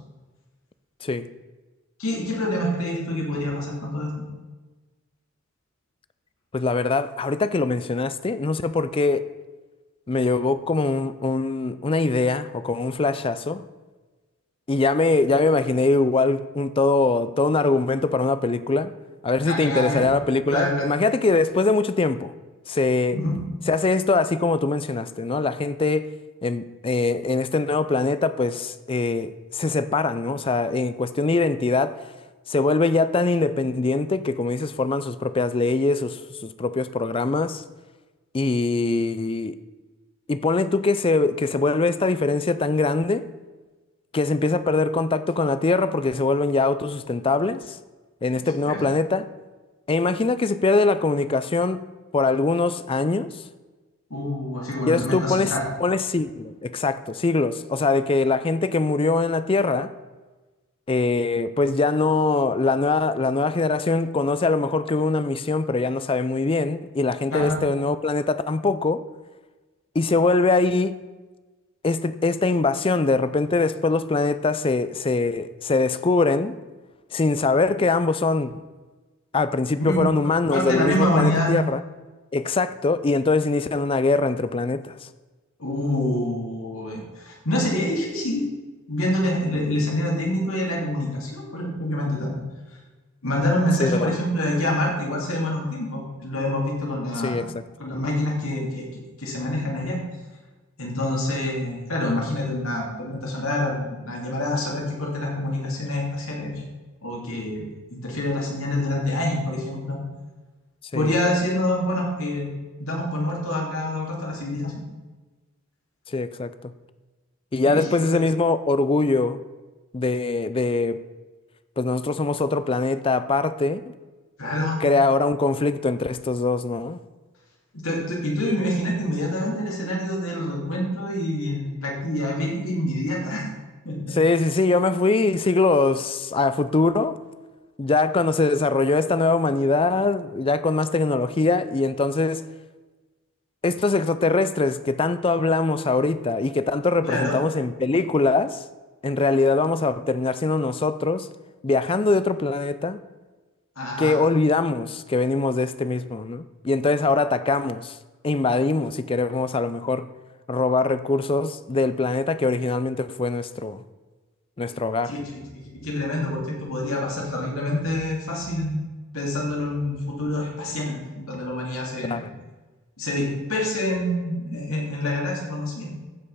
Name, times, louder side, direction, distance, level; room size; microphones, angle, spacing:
voice 1, 2.0-4.3 19.5-20.1 20.5-20.9 23.1-23.4 48.3-48.8 54.1-55.6 67.3-67.6 79.8-80.0 80.5-81.5 85.6-88.4 88.9-92.4 93.2-97.5 97.8-100.0 100.8-106.5 107.0-110.0 110.9-112.5 112.8-114.7 117.7-118.2 124.4-124.8 127.7-133.4 133.8-134.2 147.0-147.4 153.8-154.2 165.1-168.8 169.1-172.2 173.0-175.9, left 1 dB, 80° left, 3.0 m, -26 dB
voice 2, 6.5-9.3 10.1-13.6 14.7-18.9 19.2-22.3 22.7-23.2 23.7-26.1 26.4-32.1 32.5-37.6 38.3-39.6 40.3-43.3 44.1-47.8 48.2-49.3 49.9-51.9 52.1-53.4 54.9-55.5 55.8-59.9 60.9-69.0 69.9-71.0 71.8-76.6 77.1-78.5 79.3-81.8 82.3-85.1 93.8-94.2 97.2-97.6 110.9-111.1 116.1-116.5 117.5-119.4 119.9-121.0 121.8-123.9 124.8-127.0 134.1-137.2 137.8-142.5 143.6-148.6 149.0-151.3 151.6-153.0 154.0-158.0 158.2-160.1 160.5-163.8 164.6-165.1 172.1-172.3, left 3 dB, 25° left, 0.4 m, -22 dB
14.5 x 5.4 x 5.6 m
head